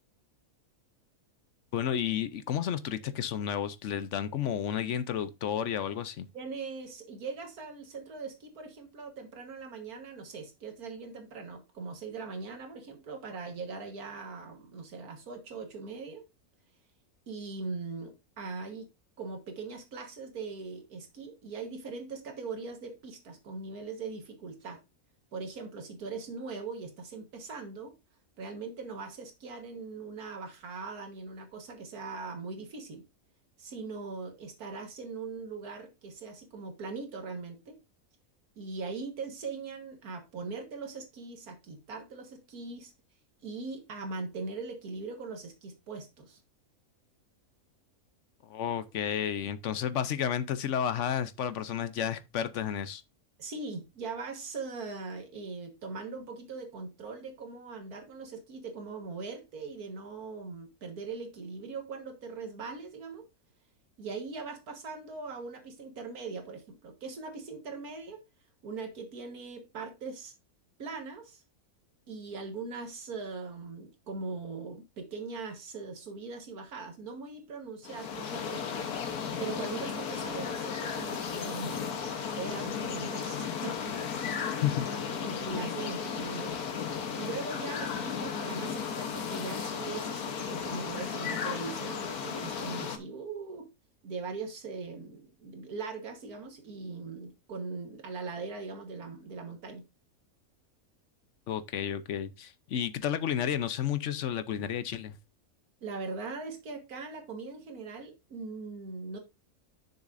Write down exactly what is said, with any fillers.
Bueno, ¿y, y cómo hacen los turistas que son nuevos? ¿Les dan como una guía introductoria o algo así? Tienes, llegas al centro de esquí, por ejemplo, temprano en la mañana, no sé, tienes que salir bien temprano, como seis de la mañana, por ejemplo, para llegar allá, no sé, a las ocho ocho y media. Y mm, hay como pequeñas clases de esquí y hay diferentes categorías de pistas con niveles de dificultad. Por ejemplo, si tú eres nuevo y estás empezando, realmente no vas a esquiar en una bajada ni en una cosa que sea muy difícil, sino estarás en un lugar que sea así como planito realmente. Y ahí te enseñan a ponerte los esquís, a quitarte los esquís y a mantener el equilibrio con los esquís puestos. Ok, entonces básicamente si la bajada es para personas ya expertas en eso. Sí, ya vas ah, eh, tomando un poquito de control de cómo andar con los esquís, de cómo moverte y de no mm, perder el equilibrio cuando te resbales, digamos. Y ahí ya vas pasando a una pista intermedia, por ejemplo. ¿Qué es una pista intermedia? Una que tiene partes planas y algunas ah, como pequeñas ah, subidas y bajadas, no muy pronunciadas, pero también bastante subidas. Hay algunas y las de nivel final están un poquito más altas, que ya subes así como si fueras en una televisión, así, uh, de varios eh, largas, digamos, y mm, con a la ladera, digamos, de la, de la montaña. Ok, ok. ¿Y qué tal la culinaria? No sé mucho sobre la culinaria de Chile. La verdad es que acá la comida en general mm, no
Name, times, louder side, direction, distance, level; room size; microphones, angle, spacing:
voice 1, 1.7-6.3 48.4-53.0 84.6-84.9 101.5-105.2, left 9 dB, 60° left, 0.9 m, -31 dB
voice 2, 6.3-16.2 17.3-18.9 19.2-24.8 25.3-28.0 28.4-33.0 33.6-37.8 38.6-42.9 43.4-46.4 53.4-63.3 64.0-68.2 68.6-70.3 70.8-71.4 72.1-78.6 79.4-81.8 82.4-84.6 85.1-86.8 87.2-93.7 94.0-99.8 105.8-109.2, right 4 dB, 85° right, 1.9 m, -40 dB
sound 1, 77.8-93.0, left 6 dB, 85° left, 1.6 m, -35 dB
10.0 x 6.5 x 2.6 m
omnidirectional pair, 1.6 m